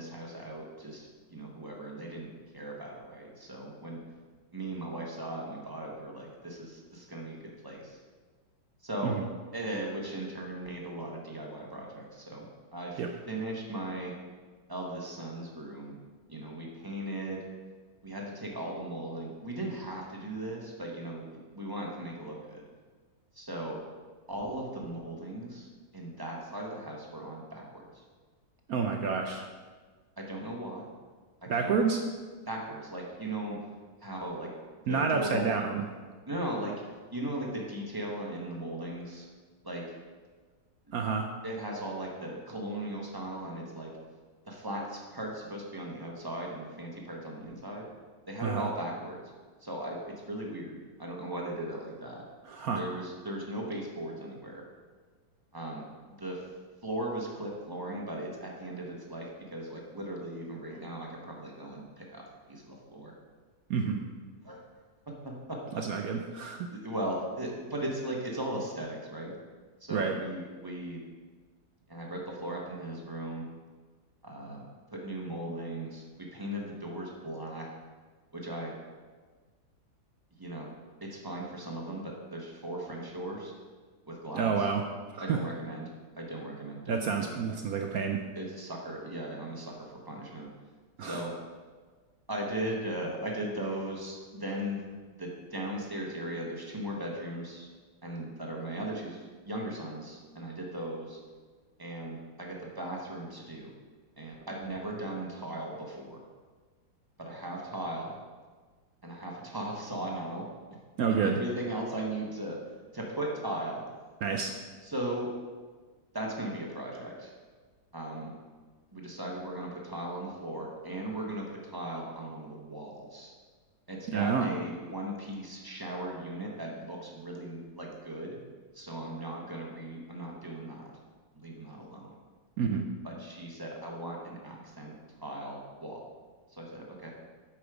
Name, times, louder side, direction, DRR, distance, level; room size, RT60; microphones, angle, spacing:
voice 1, 0.0-4.0 4.5-8.0 8.8-9.1 9.5-12.5 12.7-14.1 14.7-16.0 16.3-17.4 18.0-21.2 21.5-22.6 23.3-23.8 24.3-25.7 25.9-28.0 30.2-30.9 31.4-31.8 32.5-33.6 34.0-34.5 34.9-35.6 36.3-36.7 37.1-39.2 39.6-39.8 41.4-43.9 44.5-47.9 48.3-49.2 49.6-52.2 52.7-54.6 55.5-55.8 56.2-56.5 56.8-63.1 64.4-64.6 65.2-65.8 66.7-69.3 69.8-71.0 71.9-73.5 74.2-77.7 78.3-78.7 80.4-80.7 81.0-83.5 84.1-84.7 85.2-85.9 86.2-87.0 88.3-90.5 91.0-91.3 92.3-94.8 95.2-97.7 98.0-101.2 101.8-103.7 104.2-106.2 107.2-108.1 109.0-110.4 111.1-112.6 112.9-113.8 114.8-115.3 116.1-117.3 117.9-118.3 118.9-123.3 123.9-128.4 128.7-130.9 131.3-132.1 133.0-134.9 135.2-136.0 136.5-137.1, right 1 dB, 15° right, -1 dB, 0.9 m, -38 dB
voice 2, 28.7-29.4 31.5-32.0 34.9-35.8 40.9-41.3 48.4-48.7 52.5-52.8 63.7-64.0 65.7-66.7 69.9-70.2 84.3-84.8 85.1-85.4 86.9-88.2 91.0-91.3 111.0-111.4 114.2-114.5 124.1-124.6 132.6-132.9, right 6 dB, 75° right, 4 dB, 0.8 m, -29 dB
8.4 x 5.9 x 4.9 m, 1.4 s
omnidirectional pair, 2.1 m